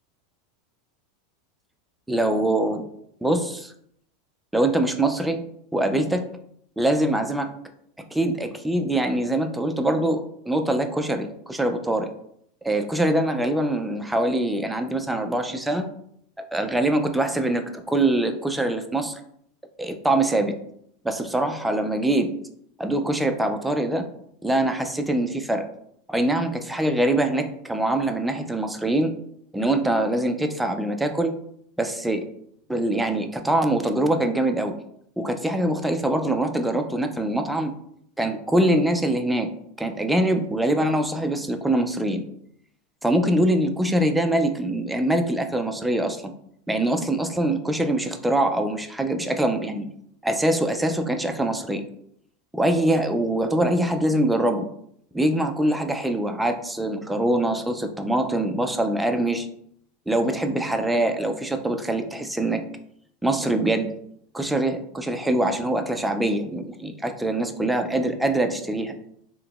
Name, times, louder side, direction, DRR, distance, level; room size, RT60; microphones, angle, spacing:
voice 1, 2.1-2.9 3.2-3.7 4.5-5.4 5.7-6.2 6.8-7.5 8.1-10.2 10.5-12.1 12.6-15.8 16.5-19.2 19.8-20.5 21.0-22.3 22.8-24.1 24.4-25.7 26.1-29.1 29.5-31.3 31.8-32.2 32.7-34.7 35.2-37.7 38.2-39.5 39.8-42.2 43.0-46.3 46.7-49.9 50.2-51.8 52.5-54.6 55.1-59.5 60.1-62.6 63.2-63.9 64.3-68.9, right 1 dB, 5° right, 6 dB, 0.3 m, -23 dB
3.6 x 2.7 x 2.3 m, 0.70 s
supercardioid pair, 135°, 0 cm